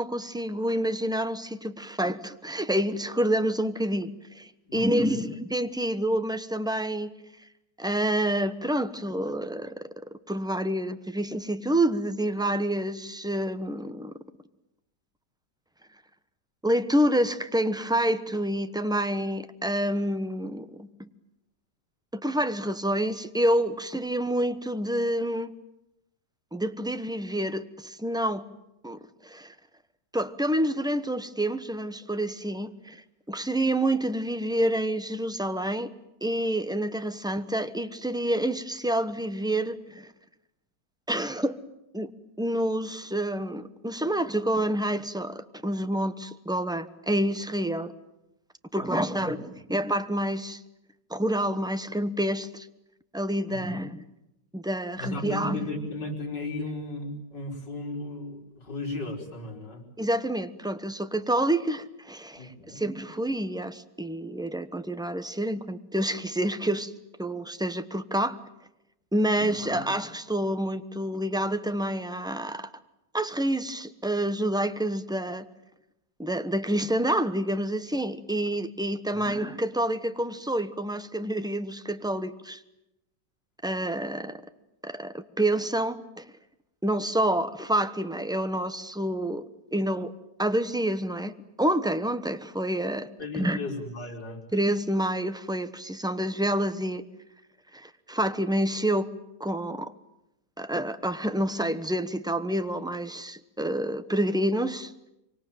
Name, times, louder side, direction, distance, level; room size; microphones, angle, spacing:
voice 1, 0.0-7.1 7.8-9.9 10.3-14.1 16.6-21.1 22.1-25.5 26.5-28.4 28.8-29.5 30.1-35.9 36.2-40.1 41.1-41.6 41.9-42.1 42.4-47.9 48.7-50.6 51.1-52.7 53.1-54.0 54.5-55.7 60.0-66.9 67.2-68.4 69.1-72.7 73.1-75.5 76.2-82.6 83.6-84.4 84.8-86.3 86.8-89.4 89.7-90.1 90.4-91.3 91.6-93.1 93.3-93.6 94.5-97.0 97.7-99.1 99.4-99.9 100.6-104.9, right 1 dB, 5° right, 0.7 m, -28 dB
voice 2, 4.7-5.2 48.8-49.6 53.5-53.8 55.0-59.8 62.4-62.8 69.6-69.8 79.1-79.3 93.2-94.4, left 2 dB, 85° left, 5.5 m, -36 dB
26.0 x 25.0 x 9.2 m
omnidirectional pair, 1.9 m